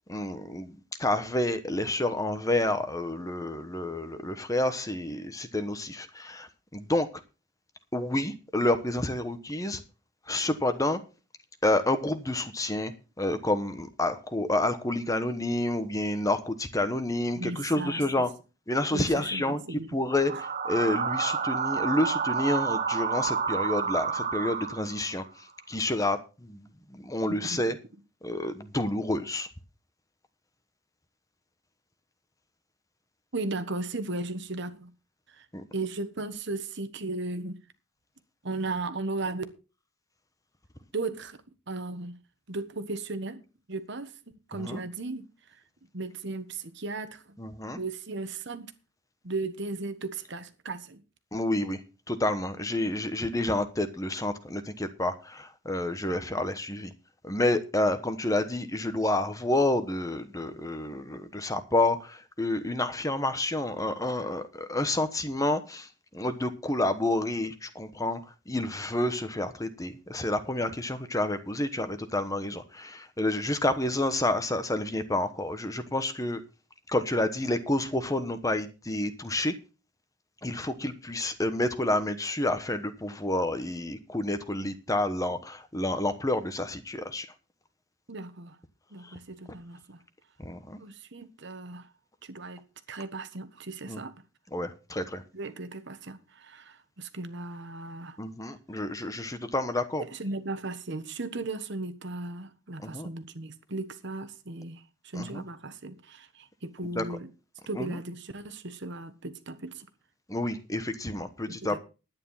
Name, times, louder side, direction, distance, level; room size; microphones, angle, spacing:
voice 1, 0.1-7.1 7.9-9.8 10.3-11.0 11.6-18.3 18.7-27.8 28.2-29.5 35.5-35.6 44.5-44.8 47.4-47.8 51.3-51.8 52.1-56.9 57.2-65.9 66.1-68.2 68.5-76.4 76.9-79.5 80.4-87.3 89.0-89.1 90.4-90.8 93.9-94.0 94.5-95.2 98.2-100.0 102.8-103.1 105.1-105.4 106.9-107.2 107.7-108.0 110.3-111.8, left 1 dB, 15° left, 1.1 m, -29 dB
voice 2, 17.3-18.1 18.9-20.0 27.3-27.6 33.3-34.9 35.3-35.5 35.7-37.5 38.4-39.4 40.9-41.4 41.7-42.2 42.5-43.4 43.7-44.1 44.5-45.2 45.9-47.4 47.7-48.7 49.2-51.0 88.1-88.6 88.9-90.0 90.8-91.9 92.2-92.6 92.9-94.1 95.3-98.2 100.0-107.3 107.7-109.9 111.5-111.8, right 2 dB, 55° right, 1.3 m, -36 dB
sound 1, 20.1-25.2, right 6 dB, 40° right, 1.1 m, -29 dB
11.0 x 9.7 x 5.6 m
head